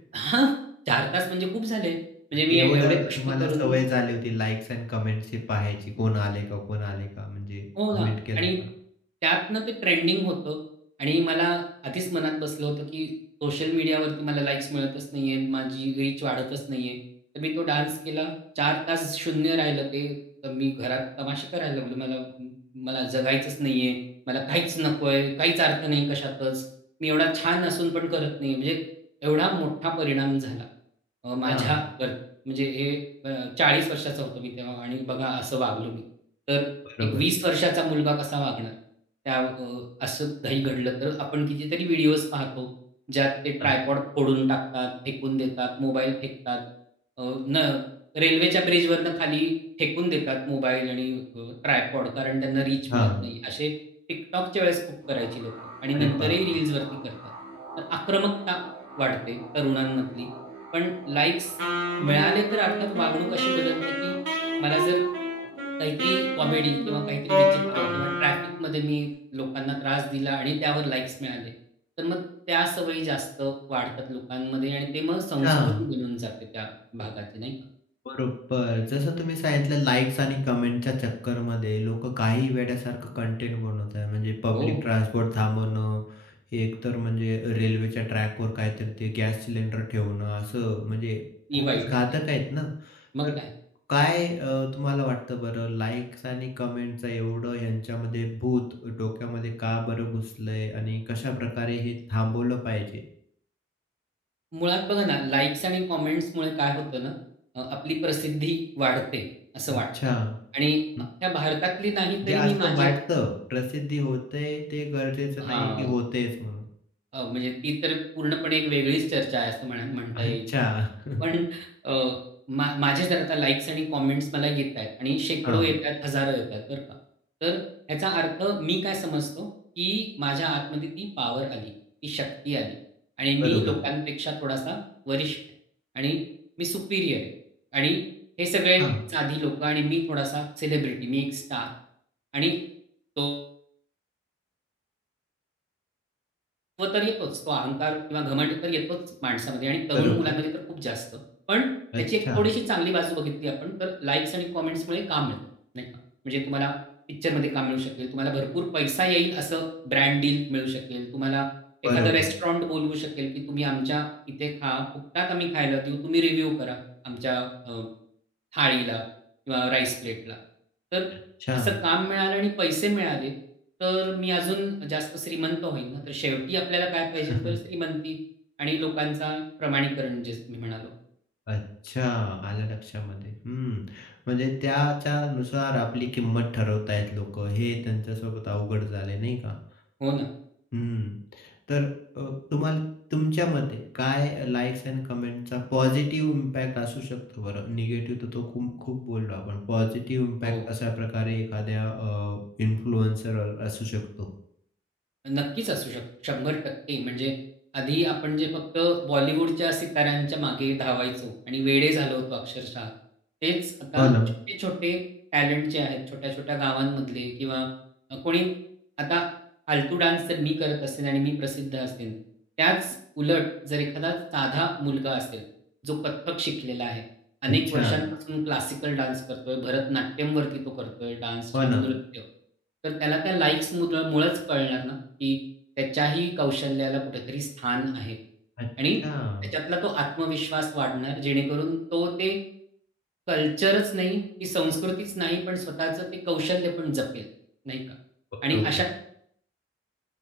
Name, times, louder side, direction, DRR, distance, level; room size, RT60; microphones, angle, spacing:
voice 1, 0.1-0.5 0.9-2.0 2.3-3.0 3.4-3.8 7.8-8.1 8.4-8.6 9.2-10.6 11.0-13.1 13.4-17.0 17.3-20.2 20.4-24.0 24.3-26.6 27.0-28.8 29.2-30.6 31.2-32.1 32.5-36.0 36.5-36.7 37.1-38.7 39.3-42.7 43.1-46.6 47.2-47.9 48.1-49.5 49.8-53.7 54.1-54.8 55.1-55.5 55.8-57.2 57.9-58.6 59.0-60.3 60.7-61.5 62.0-64.2 64.6-65.0 65.8-71.5 72.0-72.2 72.5-77.5 84.5-84.8 91.5-91.8 93.1-93.5 104.5-107.1 107.5-109.2 109.5-109.9 110.5-110.8 111.2-112.9 115.4-115.9 117.1-120.5 121.2-122.2 122.5-126.8 127.4-127.6 127.9-129.5 129.8-131.7 132.0-132.7 133.2-134.8 135.1-135.4 135.9-136.2 136.6-137.3 137.7-138.0 138.4-141.7 142.3-142.6 143.2-143.4 146.8-151.0 151.5-151.7 152.0-155.4 155.7-155.9 156.2-156.7 157.2-161.5 161.9-164.9 165.1-166.8 167.0-167.9 168.5-169.0 169.5-170.4 170.9-171.1 171.6-173.3 173.8-178.2 178.6-180.9 190.0-190.3 200.4-200.6 205.2-206.6 206.9-207.3 207.7-212.9 213.4-214.1 214.6-215.0 215.3-217.7 218.1-218.5 219.0-219.2 219.7-222.2 222.6-225.4 225.8-227.0 227.4-231.9 232.8-235.4 235.8-238.2 238.8-239.0 239.4-242.4 243.3-247.2 247.7-247.8 248.4-248.8, right 1 dB, 35° right, 3 dB, 0.5 m, -27 dB
voice 2, 2.5-7.7 7.9-8.5 31.5-31.8 37.0-37.2 43.6-43.7 52.9-53.2 55.9-56.3 67.7-68.0 75.4-75.8 78.1-91.2 91.5-93.4 93.9-102.9 109.7-110.4 111.0-111.1 112.2-116.6 120.1-121.2 125.4-125.7 133.4-133.7 138.8-139.0 149.9-150.4 151.9-152.4 161.8-162.3 171.5-171.7 177.3-177.6 181.5-189.5 190.7-191.9 192.1-192.8 193.1-204.3 214.0-214.3 227.5-228.0 231.5-231.8 238.6-238.7 239.0-239.5 248.5-248.8, left 2 dB, 55° left, 4 dB, 0.5 m, -27 dB
sound 1, 55.0-68.2, right 2 dB, 55° right, 1.4 m, -44 dB
Wind instrument woodwind instrument, 61.6-68.7, equal, 85° right, 0.9 m, -27 dB
3.5 x 2.3 x 3.2 m, 0.64 s
head